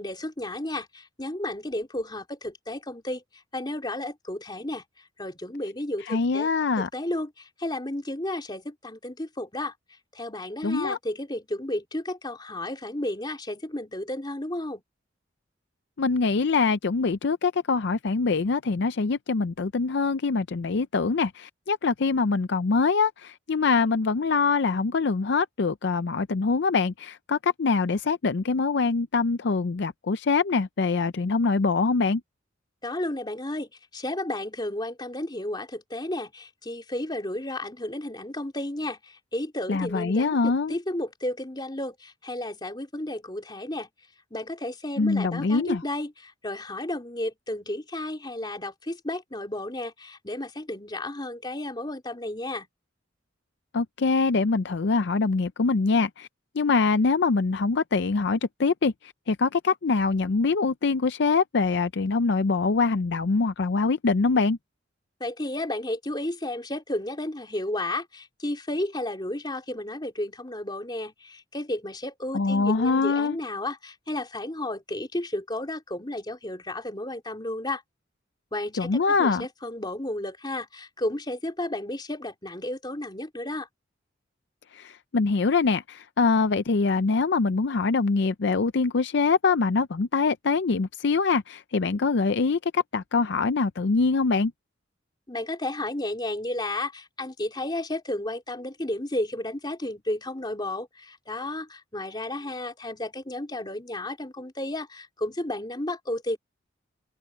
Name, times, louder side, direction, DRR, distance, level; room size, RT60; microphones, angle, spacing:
voice 1, 0.0-3.2 3.5-4.8 5.2-6.5 6.8-9.7 10.1-14.8 32.8-43.9 44.3-52.7 65.2-77.8 78.5-83.7 95.3-106.4, left 1 dB, 25° left, 3.4 m, -32 dB
voice 2, 6.1-6.9 10.6-11.0 16.0-32.2 39.7-40.8 45.0-45.8 53.7-56.3 56.5-58.9 59.3-64.6 72.3-73.4 78.8-79.5 84.7-94.5, left 4 dB, 60° left, 0.5 m, -24 dB
open air
head